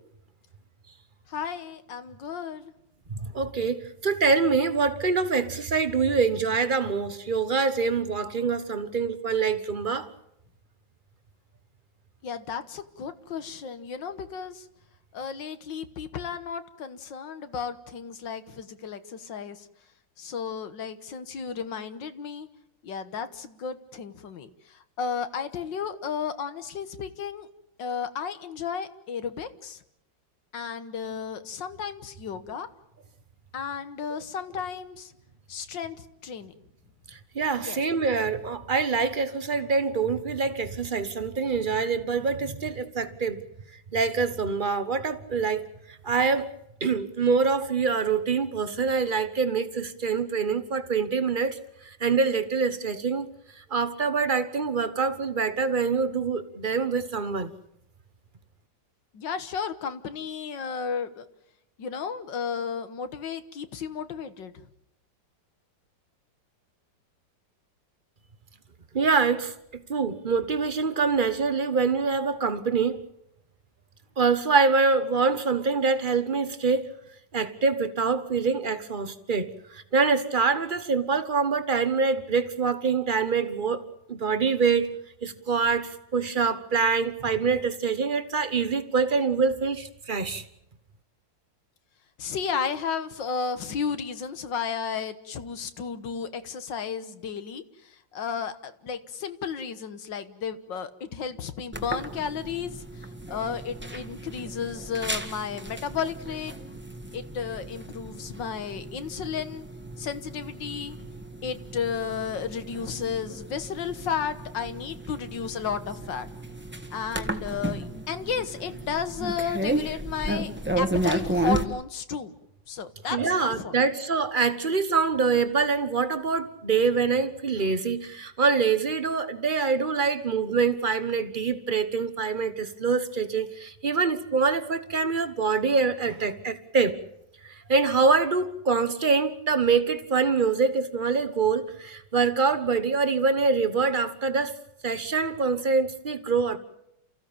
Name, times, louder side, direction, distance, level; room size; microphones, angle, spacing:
voice 1, 1.3-2.7 12.2-14.7 15.1-19.7 20.2-22.5 22.8-24.5 25.0-27.5 27.8-29.8 30.5-32.7 33.5-35.1 35.5-36.0 36.2-36.5 37.6-37.8 59.1-61.2 61.8-64.5 92.2-97.6 98.1-106.6 107.1-109.6 110.0-111.0 111.4-116.3 116.9-120.5 120.8-122.3 122.7-123.8, left 6 dB, 75° left, 2.0 m, -33 dB
voice 2, 3.1-10.1 37.3-43.4 43.9-45.7 46.0-46.5 46.8-51.6 52.0-53.3 53.7-57.5 68.9-73.0 74.2-76.9 77.3-83.8 84.1-84.9 85.2-90.4 123.1-137.0 137.4-144.5 144.8-146.6, right 5 dB, 30° right, 1.2 m, -25 dB
sound 1, 101.7-121.6, right 1 dB, 5° right, 1.4 m, -33 dB
29.0 x 15.5 x 8.8 m
omnidirectional pair, 2.0 m